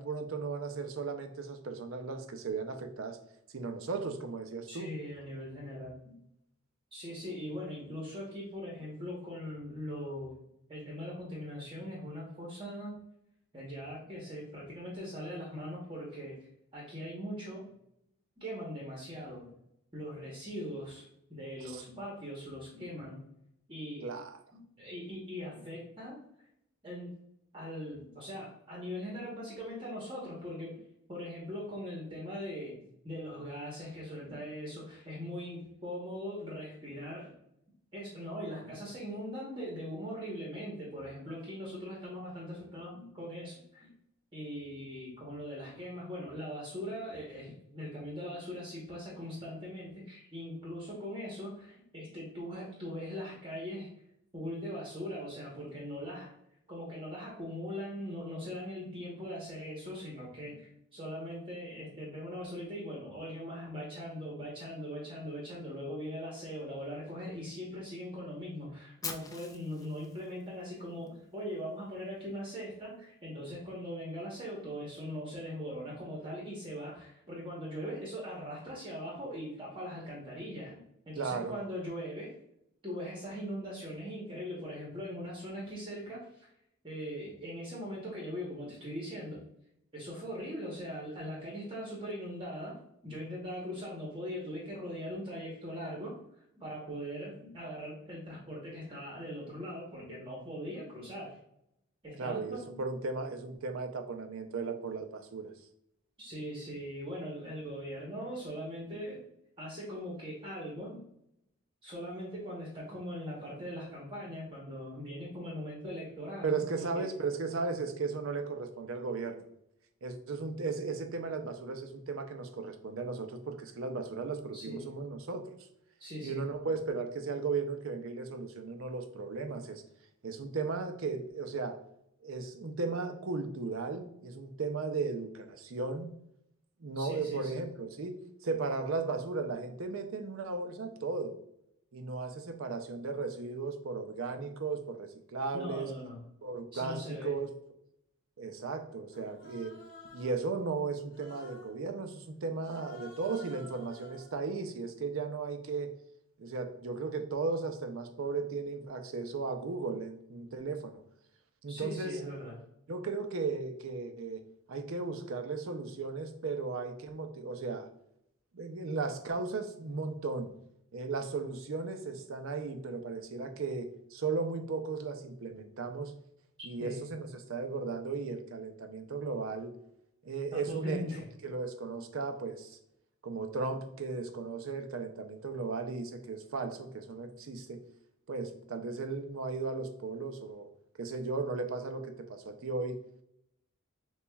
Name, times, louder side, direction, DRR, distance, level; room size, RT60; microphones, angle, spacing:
voice 1, 0.0-3.2 3.5-4.9 21.6-21.8 24.0-24.4 81.2-81.6 102.2-105.5 116.4-119.5 120.0-125.6 126.2-129.8 130.2-131.8 132.2-136.1 136.8-141.4 141.9-145.9 146.4-147.5 148.4-149.8 150.1-155.9 156.4-161.0 161.6-162.2 162.9-167.9 168.5-170.5 170.9-176.1 176.6-179.7 180.2-181.0 181.4-182.8 183.2-187.8 188.3-190.7 191.0-193.0, right 4 dB, 70° right, 7 dB, 0.5 m, -36 dB
voice 2, 4.7-6.2 6.9-10.3 10.7-13.0 13.5-16.3 16.7-17.7 18.4-19.5 19.9-23.2 23.7-24.1 24.5-26.2 26.8-27.1 27.5-30.8 31.1-37.3 37.9-43.9 44.3-53.9 54.3-56.3 56.7-82.3 82.8-86.5 86.8-89.4 89.9-92.7 93.0-96.1 96.6-101.4 102.0-102.8 106.2-109.2 109.6-111.1 111.8-117.1 124.5-124.9 126.0-126.5 136.9-137.5 145.5-146.2 146.7-147.4 161.7-162.5 176.8-177.1 180.5-181.2, equal, 25° right, -4 dB, 1.0 m, -41 dB
Fire, 69.0-71.1, left 4 dB, 15° left, 0.3 m, -43 dB
Human voice, 149.1-150.5 151.1-151.8 152.6-154.3, left 1 dB, 40° left, 1.1 m, -51 dB
6.8 x 2.4 x 2.3 m, 0.77 s
head